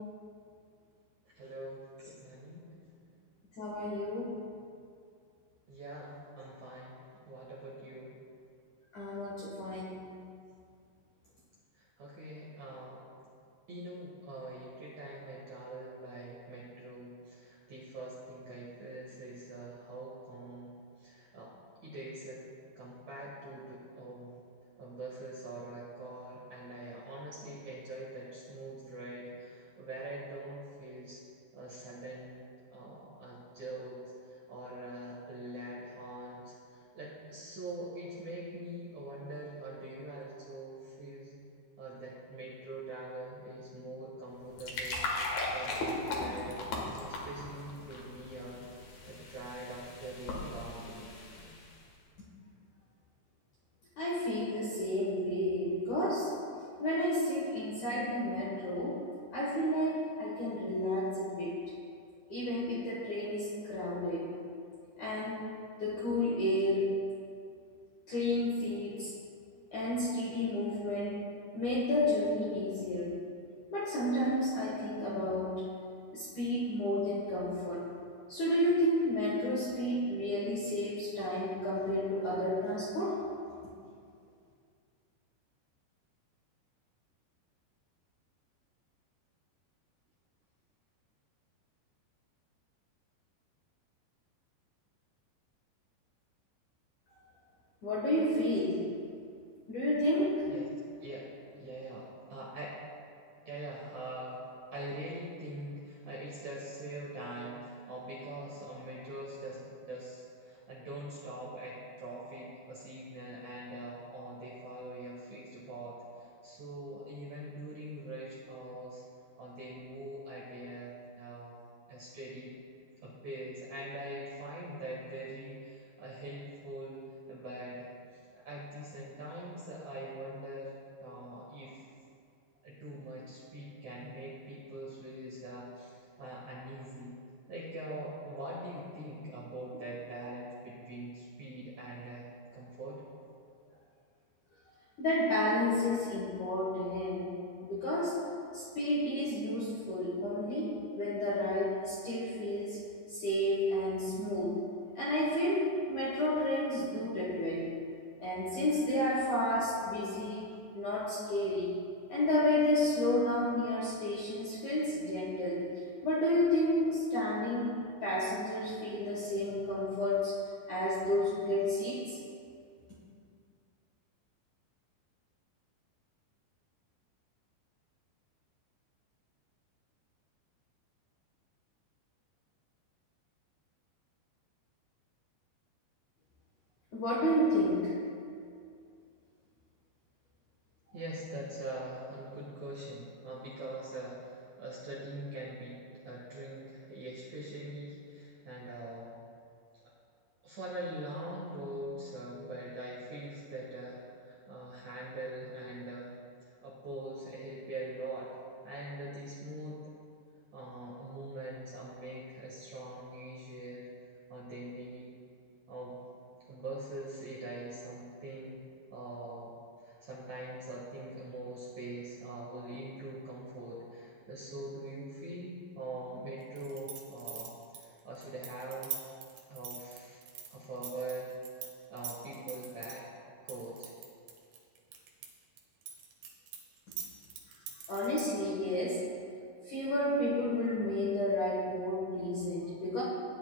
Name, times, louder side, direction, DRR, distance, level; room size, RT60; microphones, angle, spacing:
voice 1, 1.4-2.7 5.7-7.0 7.3-8.2 11.7-13.1 13.7-20.7 21.0-21.5 21.8-22.4 22.7-24.3 24.8-31.2 31.5-32.4 32.7-34.0 34.3-41.4 41.8-45.0 45.5-46.6 47.0-48.7 49.1-51.1 100.5-100.7 101.0-101.2 101.5-102.7 103.5-119.0 119.4-121.6 121.9-122.6 123.0-127.0 127.3-127.9 128.3-130.7 131.0-131.8 132.6-137.2 137.5-142.2 142.5-143.0 190.9-199.1 200.4-204.0 204.2-206.1 206.6-208.3 208.6-209.9 210.5-213.9 214.3-215.1 215.7-216.0 216.5-218.6 218.9-219.5 219.8-227.5 227.8-228.9 229.5-230.2 230.5-231.3 231.9-233.1 233.4-233.9, right 1 dB, 60° right, -6 dB, 2.0 m, -43 dB
voice 2, 3.6-4.3 8.9-10.1 54.0-56.3 56.8-59.0 59.3-61.5 62.3-64.3 65.0-65.4 65.8-67.0 68.1-69.1 69.7-71.3 71.5-73.1 73.7-75.7 76.1-77.9 78.3-83.2 97.8-98.9 99.7-100.5 145.0-148.2 148.5-154.6 154.9-157.7 158.2-160.4 160.7-161.8 162.1-165.7 166.0-167.8 168.0-170.4 170.7-172.2 186.9-188.0 237.9-239.0 239.7-243.0, left 1 dB, 70° left, -6 dB, 1.9 m, -31 dB
sound 1, 44.3-51.9, left 2 dB, 85° left, 1.6 m, -38 dB
sound 2, 226.6-231.7 232.0-232.9 233.5-235.3 235.6-238.4, right 8 dB, 75° right, 3.3 m, -42 dB
16.0 x 9.9 x 2.2 m, 2.3 s
omnidirectional pair, 5.2 m